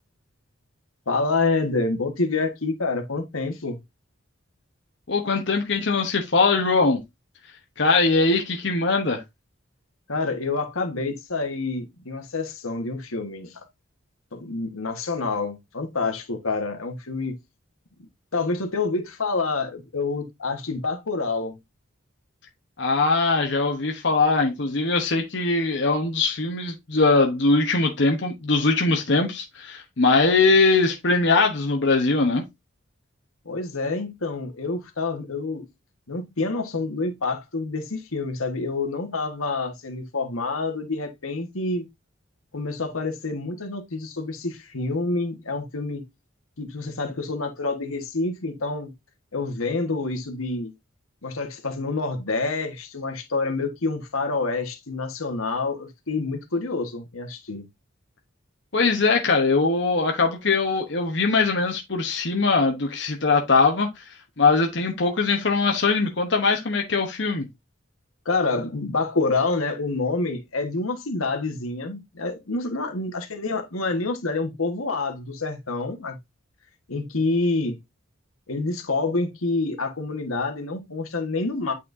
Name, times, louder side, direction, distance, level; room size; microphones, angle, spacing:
voice 1, 1.1-3.8 10.1-13.6 14.3-17.3 18.3-21.6 33.4-35.7 36.1-41.8 42.5-46.0 46.6-48.9 49.3-50.7 51.2-57.7 68.2-76.2 76.9-77.8 78.5-81.7, left 3 dB, 85° left, 1.4 m, -27 dB
voice 2, 5.1-7.0 7.8-9.2 22.8-32.4 58.7-64.0 64.4-67.5, left 3 dB, 60° left, 0.9 m, -21 dB
8.7 x 4.3 x 2.6 m
head